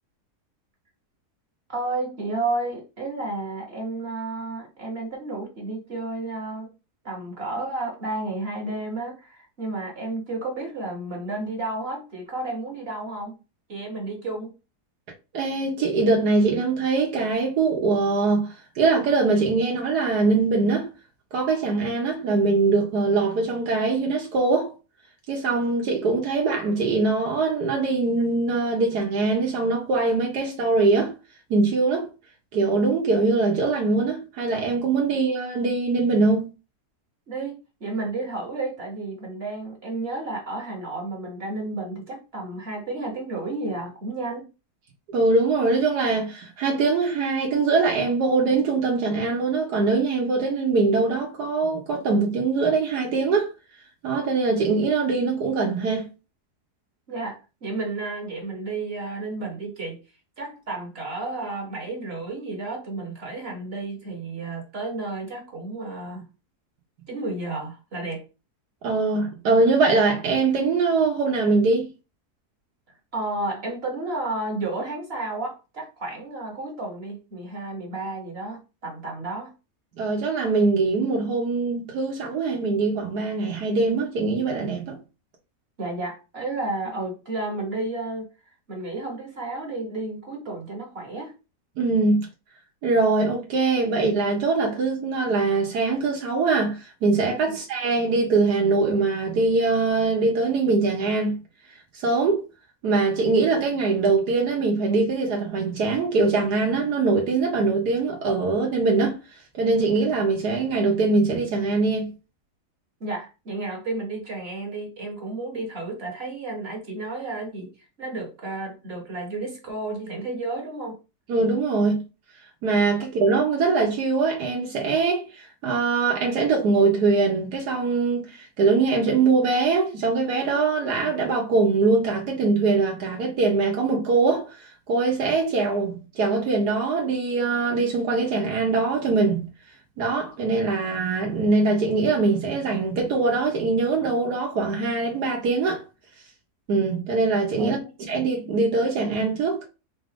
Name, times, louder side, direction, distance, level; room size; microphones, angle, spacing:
voice 1, 1.7-6.7 7.0-13.3 13.7-14.5 37.3-44.5 57.1-60.0 60.4-66.2 67.1-68.3 73.1-79.5 85.8-88.3 88.7-91.3 113.0-117.7 118.0-121.0 147.6-147.9, right 2 dB, 45° right, 1.1 m, -32 dB
voice 2, 15.3-20.9 21.3-24.7 25.3-31.1 31.5-32.1 32.5-36.4 45.1-53.5 54.0-56.1 68.8-71.9 80.0-85.0 91.8-92.3 92.8-101.4 102.0-102.4 102.8-109.2 109.5-112.1 121.3-122.0 122.6-134.5 134.9-139.5 140.0-145.8 146.7-149.7, right 3 dB, 80° right, 1.4 m, -22 dB
4.5 x 2.5 x 3.4 m
omnidirectional pair, 1.7 m